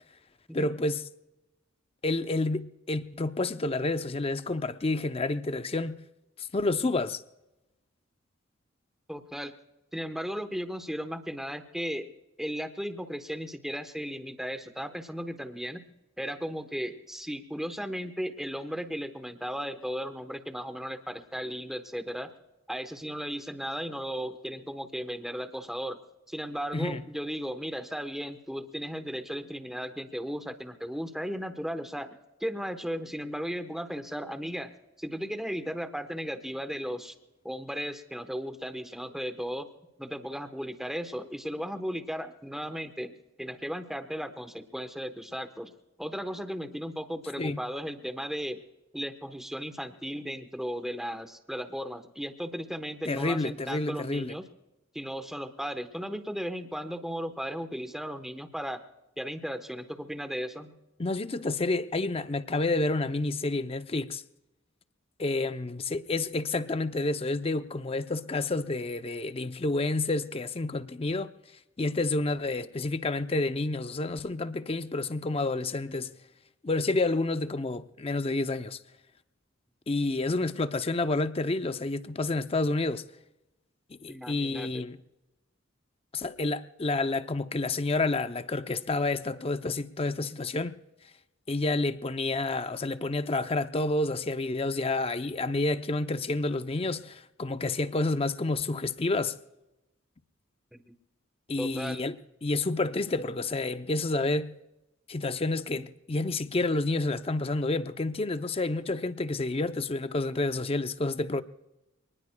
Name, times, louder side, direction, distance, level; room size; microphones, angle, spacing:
voice 1, 0.5-1.0 2.0-6.0 6.5-7.2 26.7-27.0 47.4-47.6 53.0-54.3 61.0-64.2 65.2-71.3 71.8-76.1 76.6-78.8 79.9-83.0 84.0-85.0 86.1-90.8 91.5-99.3 101.5-104.5 105.1-111.4, left 2 dB, 30° left, 0.6 m, -29 dB
voice 2, 9.1-9.5 9.9-12.1 12.4-15.8 16.2-22.3 22.7-26.0 26.3-34.7 35.0-37.1 37.4-39.7 40.0-45.7 46.0-48.6 48.9-54.5 54.9-58.8 59.2-60.7 84.1-84.9 100.7-100.9 101.6-102.1, equal, ahead, 1.0 m, -36 dB
27.5 x 19.5 x 2.3 m
head